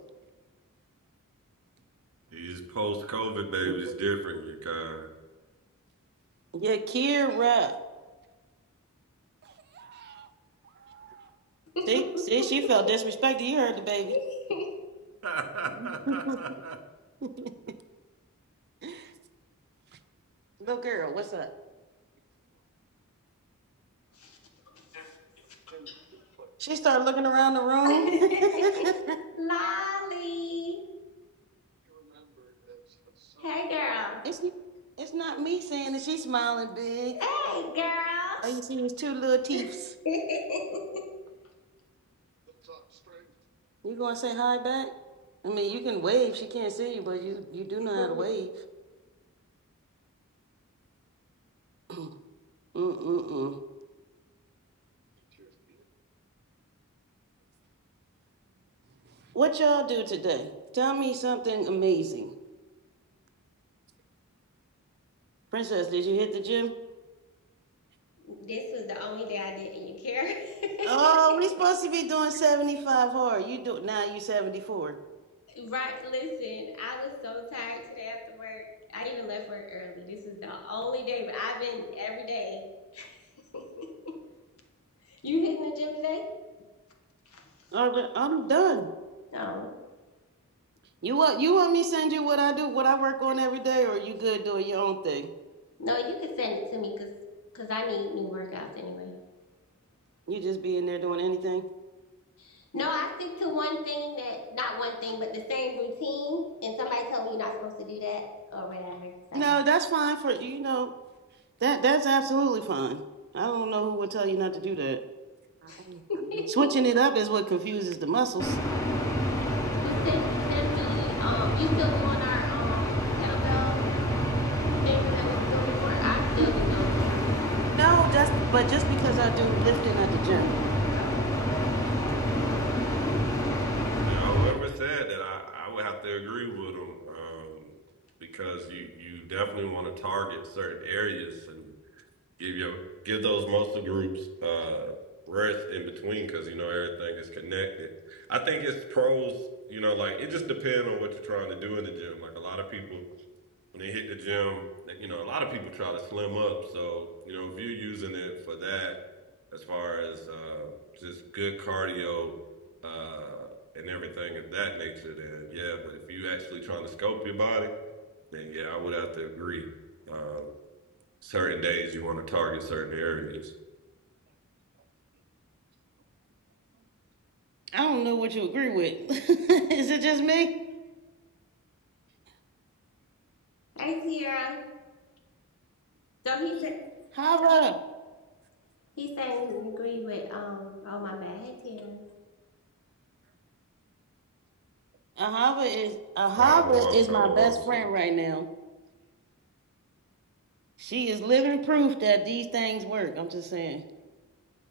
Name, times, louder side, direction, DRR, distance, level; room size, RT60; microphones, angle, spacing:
voice 1, 2.3-5.1 15.2-16.8 134.0-137.7 138.2-141.7 142.4-142.8 143.0-145.0 145.3-149.3 149.7-153.0 153.7-159.0 159.5-160.7 161.0-162.3 162.8-167.7 168.3-169.7 170.1-170.5 171.2-173.5 196.4-197.8, right 3 dB, 90° right, 7 dB, 0.9 m, -32 dB
voice 2, 6.5-7.8 9.8-10.3 10.9-11.3 11.9-14.1 15.8-16.4 17.2-17.5 18.8-19.1 20.6-21.5 25.7-25.9 26.4-29.2 32.7-32.8 34.2-34.5 35.0-37.2 38.4-39.7 42.7-42.8 43.1-43.2 43.8-44.9 45.4-48.5 51.9-52.1 52.7-53.6 59.3-62.3 65.5-66.7 70.9-75.0 87.7-88.9 91.0-95.3 100.3-101.6 109.3-110.9 111.6-113.0 113.3-115.0 115.9-116.0 116.6-118.6 120.1-120.2 126.4-126.5 127.6-130.5 131.9-132.6 177.7-180.5 187.2-187.8 195.2-198.5 200.8-203.8, right 5 dB, 50° right, 12 dB, 0.5 m, -26 dB
voice 3, 11.7-12.4 14.0-14.2 14.5-14.7 24.2-24.4 24.9-25.1 25.9-26.0 27.8-28.8 29.4-30.8 33.4-34.2 37.1-38.4 39.5-39.6 40.0-41.0 48.0-48.3 68.3-70.9 75.5-82.6 82.9-83.2 83.5-83.9 85.1-86.2 87.3-87.4 87.9-88.0 89.3-89.7 95.8-97.1 97.5-99.1 102.4-108.2 108.5-109.5 115.7-116.7 119.8-123.8 124.8-127.3 130.9-131.3 183.8-184.6 186.2-186.8 189.0-192.0, left 3 dB, 85° left, 2 dB, 1.5 m, -32 dB
sound 1, 118.4-134.5, equal, 15° left, 1.2 m, -27 dB
9.0 x 5.2 x 5.4 m, 1.3 s
head